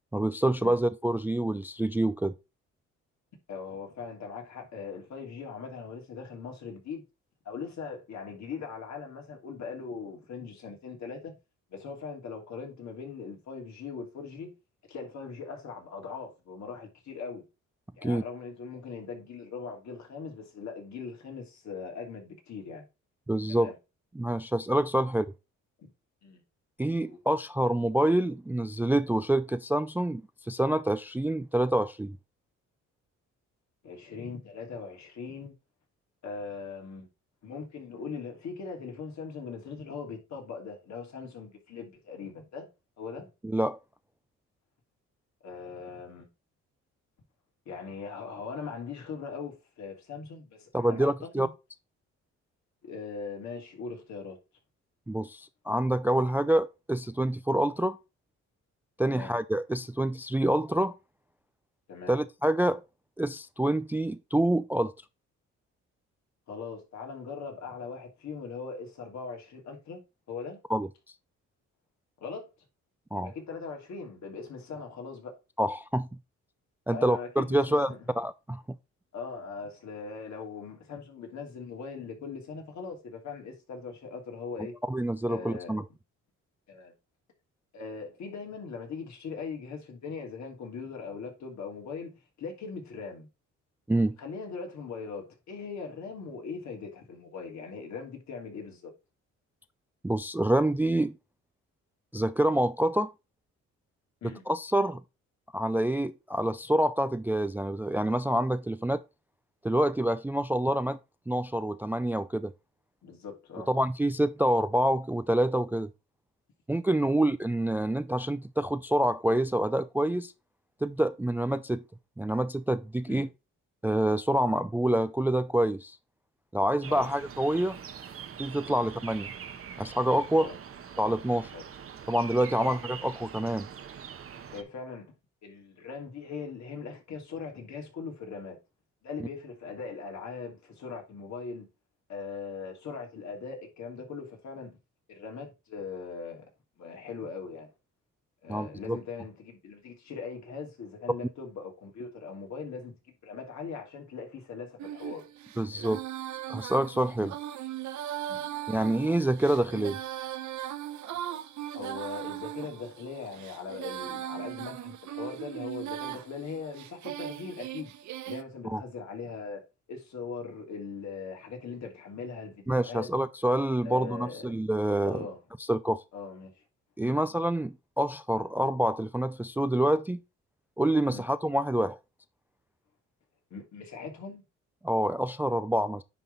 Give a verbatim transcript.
ما بيفصلش بقى زي الفور جي والثري جي وكده. هو فعلا انت معاك حق. ال فايف جي عامه هو لسه داخل مصر جديد، او لسه يعني جديد على العالم، مثلا قول بقاله فرنج سنتين ثلاثه. بس هو فعلا انت لو قارنت ما بين ال فايف جي وال فور جي هتلاقي ال فايف جي اسرع باضعاف بمراحل كتير قوي. يعني على اكيد. الرغم ان انت ممكن يديك الجيل الرابع والجيل الخامس، بس لا، الجيل الخامس آه، اجمد بكتير يعني. كمان. بالظبط. ماشي، هسألك سؤال حلو. مم. ايه اشهر موبايل نزلته شركة سامسونج في سنة عشرين تلاتة وعشرين؟ ألفين وتلاتة وعشرين. أم، ممكن نقول اللي في كده تليفون سامسونج نزلته اللي هو بيتطبق ده، اللي هو سامسونج فليب تقريبا، ده هو ده. لا. أم، يعني هو هو انا ما عنديش خبره قوي في في سامسونج، بس طب انا اديلك اعتقد. اختيار. أه، ماشي، قول اختيارات. بص، عندك اول حاجة اس اربعة وعشرين الترا، تاني تمام. حاجة اس تلاتة وعشرين الترا، تمام. تالت حاجة اس اتنين وعشرين الترا. خلاص، تعال نجرب اعلى واحد فيهم اللي هو اس اربعة وعشرين الترا، هو ده. غلط. غلط. يبقى اه. اكيد تلاتة وعشرين ب- باسم السنه وخلاص بقى. صح. انت لو انا فكرت اكيد فيها شوية بص. هتبقى- اه، اصل لو سامسونج بتنزل موبايل لكل سنه فخلاص يبقى فعلا اس تلاتة وعشرين الترا هو ايه. هم بينزلوا كل آه. سنة. تمام. آه، في دايما لما تيجي تشتري اي جهاز في الدنيا، اذا كان كمبيوتر او لابتوب او موبايل، تلاقي كلمه رام. امم خلينا دلوقتي في الموبايلات، ايه هي الرام وايه فايدتها في الموبايل؟ يعني الرام دي بتعمل ايه بالظبط؟ بص، الرام دي ذاكرة مؤقتة مم. بتأثر على ايه، على السرعة بتاعة الجهاز. يعني بت- يعني مثلا عندك تليفونات دلوقتي بقى فيه ما شاء الله رامات اتناشر و8 وكده، بالظبط، اه. وطبعا فيه ستة و4 و3 وكده. ممكن نقول ان ان انت عشان تاخد سرعة كويسة وأداء كويس تبدأ من رامات ستة. يعني رامات ستة تديك مم. ايه، آه سرعة مقبولة، كل ده كويس. لو عايز بقى حاجة قوية تبتدي تطلع ل تمانية، عايز حاجة أقوى اه. تطلع ل اتناشر. اه. طبعا دلوقتي عمل حاجات أقوى كمان. هي فعلا الرام دي هي اللي هي من الاخر كده سرعه الجهاز كله في الرامات. ده اللي بيفرق في اداء الالعاب، في سرعه الموبايل، آه سرعه الاداء، الكلام ده كله. ففعلا الرامات آه حلوه قوي يعني. اه آه لازم بالظبط. دايما تجيب لما تيجي تشتري اي جهاز، اذا كان لابتوب او كمبيوتر او موبايل، لازم تجيب رامات عاليه عشان تلاقي فيه سلاسه في الحوار. بالظبط. هسألك سؤال حلو. يعني ايه ذاكرة داخلية؟ هو الذاكرة الداخلية يعني على ال... على قد ما افهم في الحوار ده، اللي هو الذاكرة الداخلية اللي هي مساحة التخزين اكيد، اللي هي مثلا اه. بتخزن عليها الصور، الحاجات اللي انت بتحملها، ماشي، الفيديوهات. هسألك سؤال برضو نفس اه. ال اه. نفس القافية. اه، ماشي. ايه مثلا اشهر اربع تليفونات في السوق دلوقتي؟ قول لي مم. مساحاتهم واحد واحد. م- مساحتهم. اه، اشهر اربعة مثلا.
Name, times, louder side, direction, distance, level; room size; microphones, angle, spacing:
voice 1, 0.1-2.3 18.0-18.2 23.3-23.7 24.2-25.3 26.8-32.2 43.4-43.8 50.7-51.5 55.1-58.0 59.0-60.9 62.1-62.8 63.2-64.9 70.7-70.9 73.1-73.3 75.6-76.1 76.9-78.8 84.9-85.8 93.9-94.2 100.0-101.1 102.1-103.1 104.2-105.0 105.5-109.0 109.6-111.0 111.3-112.5 113.7-115.9 116.7-120.3 120.8-121.8 122.2-123.3 123.8-126.0 126.5-127.8 128.4-129.3 129.8-130.5 131.0-131.5 132.1-133.7 148.5-149.0 155.6-156.0 156.5-157.3 158.7-160.0 168.6-168.8 172.7-175.2 175.7-176.0 177.0-180.2 180.8-182.0 184.8-186.0, right 1 dB, 5° right, 0.3 m, -27 dB
voice 2, 3.5-7.0 7.4-11.3 11.7-14.5 14.9-17.4 18.0-22.9 23.5-23.7 25.8-25.9 26.2-26.4 27.0-27.2 33.8-35.5 36.2-37.1 37.4-42.7 43.0-43.3 45.4-46.3 47.6-51.5 52.8-54.4 59.0-59.3 61.9-62.2 66.5-70.0 70.3-70.6 72.2-72.5 73.2-75.4 76.9-78.1 79.1-84.8 85.3-85.8 86.7-86.9 87.7-93.3 94.2-98.9 104.2-104.4 113.0-113.7 117.0-117.2 123.1-123.3 126.9-127.1 128.7-128.8 130.4-130.6 131.5-131.7 132.5-132.7 134.5-135.1 135.4-138.6 139.0-141.7 142.1-144.8 145.1-146.4 146.8-147.7 148.4-152.9 153.2-155.2 157.2-157.3 158.3-158.5 161.7-167.9 168.3-173.1 173.8-174.5 175.0-175.4 176.1-176.6 177.0-177.2 181.1-181.2 183.5-184.4, left 5 dB, 65° left, 2.9 m, -40 dB
sound 1, 126.8-134.6, right 7 dB, 45° right, 1.1 m, -44 dB
Female singing, 154.8-168.4, right 12 dB, 70° right, 0.8 m, -39 dB
9.9 x 3.7 x 4.0 m
cardioid pair, 90°, 30 cm